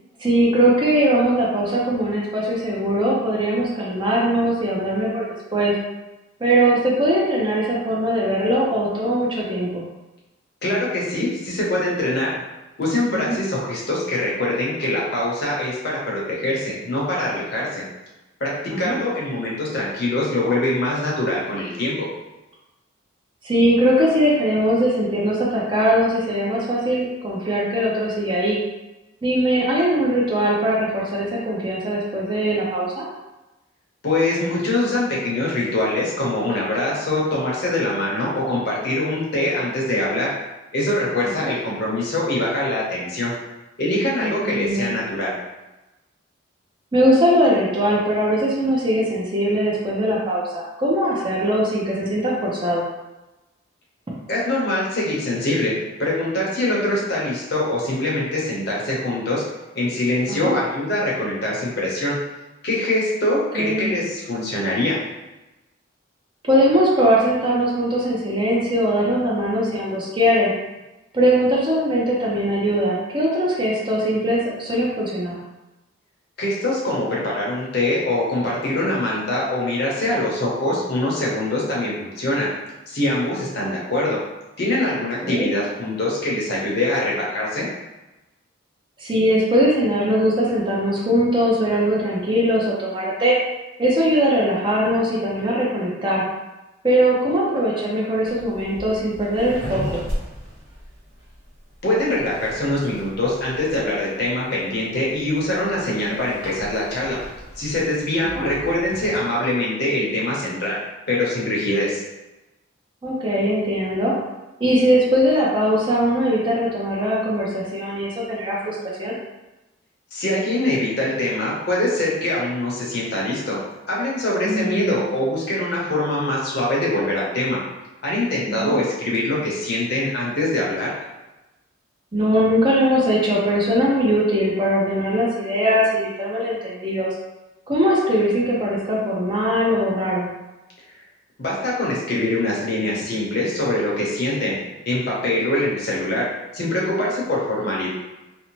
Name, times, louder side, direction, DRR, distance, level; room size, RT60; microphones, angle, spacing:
voice 1, 0.2-5.7 6.4-9.8 13.1-13.4 18.8-19.0 23.4-28.6 29.2-33.1 41.4-41.5 44.2-44.9 46.9-52.8 60.3-60.6 63.5-63.9 66.4-70.5 71.1-75.4 85.2-85.5 89.0-93.4 93.8-96.2 96.8-100.0 108.4-108.5 113.0-114.2 114.6-119.2 124.4-125.0 128.5-128.8 132.1-137.1 137.7-140.3, equal, 25° right, -4 dB, 0.5 m, -20 dB
voice 2, 10.6-12.3 12.8-17.8 18.4-22.1 34.0-40.3 40.7-43.3 43.8-45.3 54.3-55.7 56.0-59.4 59.7-62.2 62.6-65.0 76.4-82.5 82.9-84.2 84.6-87.6 101.8-107.2 107.6-110.8 111.1-112.0 120.1-123.6 123.9-127.6 128.0-130.9 141.4-144.6 144.9-146.3 146.5-147.9, left 1 dB, 50° left, -5 dB, 0.7 m, -23 dB
sound 1, 98.3-109.1, equal, 80° right, 0.9 m, -37 dB
2.6 x 2.1 x 3.0 m, 1.0 s
head